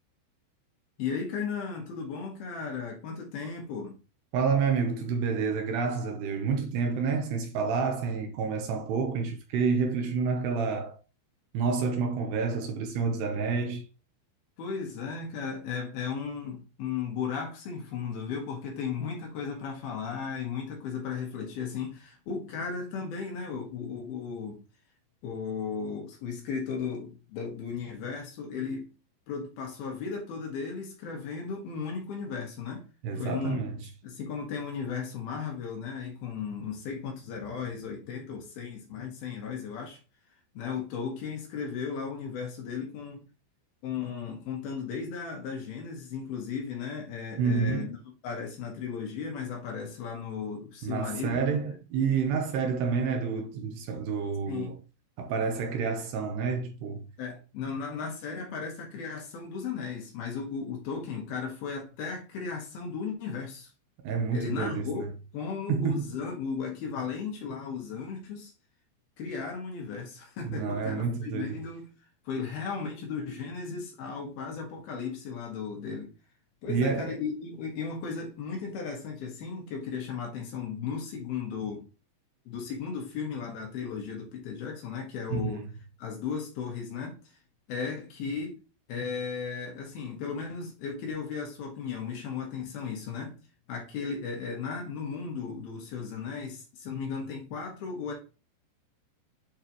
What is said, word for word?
E aí, Kainan, tudo bom, cara? Quanto tempo? Fala, meu amigo, tudo beleza? Graças a Deus. Muito tempo, né? Sem se falar, sem conversar um pouco. A gente fiquei refletindo naquela nossa última conversa sobre o Senhor dos Anéis. Pois é, cara, é, é um, um buraco sem fundo, viu? Porque tem muita coisa para falar e muita coisa para refletir, assim. O cara também, né? O, o, o, o, o escritor do, do, do universo, ele pro- passou a vida toda dele escrevendo um único universo, né? Foi um, Exatamente. assim como tem o universo Marvel, né? Aí com não sei quantos heróis, oitenta ou cem, mais de cem heróis, eu acho, né? O Tolkien escreveu lá o universo dele com com- contando desde a da Gênesis, inclusive, né? É, é, Uhum. não aparece na trilogia, mas aparece lá no Na Silmarillion. série. E na série também, né? Do, do, Sim. do- aparece a criação, né? Tipo, É, não, na, na série aparece a criação dos anéis, mas o, o, o Tolkien, o cara foi até a criação do universo. é muito Ele doido isso, né? narrou como os, an- o equivalente lá, os anjos, criaram o universo. Não, O é cara muito foi doido. vendo, foi realmente do Gênesis ao quase Apocalipse lá do dele. Pois E é, cara, é, e, e- e uma coisa muito interessante assim, que eu queria chamar a atenção no segundo, do segundo filme lá da trilogia do Peter Jackson, né, que é o uhum. As Duas Torres, né, é que, é, assim, pelo menos eu queria ouvir a sua opinião, me chamou a atenção isso, né? Aquele, é, é, na, no mundo dos Seus Anéis, se eu não me engano, tem quatro ou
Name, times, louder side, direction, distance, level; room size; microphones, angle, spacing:
voice 1, 1.0-3.9 14.6-24.6 25.2-28.9 29.3-32.8 33.2-33.6 34.0-40.0 40.5-43.2 43.8-48.0 48.2-51.3 52.1-52.3 54.5-54.7 57.2-63.7 64.3-68.5 69.2-71.9 72.2-76.1 76.6-81.8 82.5-85.7 86.0-87.2 87.7-88.6 88.9-93.4 93.7-98.1, left 6 dB, 60° left, 3.3 m, -35 dB
voice 2, 4.3-11.0 11.5-13.8 33.0-33.8 47.4-47.9 50.8-54.7 55.2-57.1 64.0-65.1 65.7-66.0 70.5-71.6 76.7-77.2 85.3-85.7, right 5 dB, 75° right, 2.7 m, -29 dB
8.4 x 4.6 x 3.0 m
omnidirectional pair, 5.4 m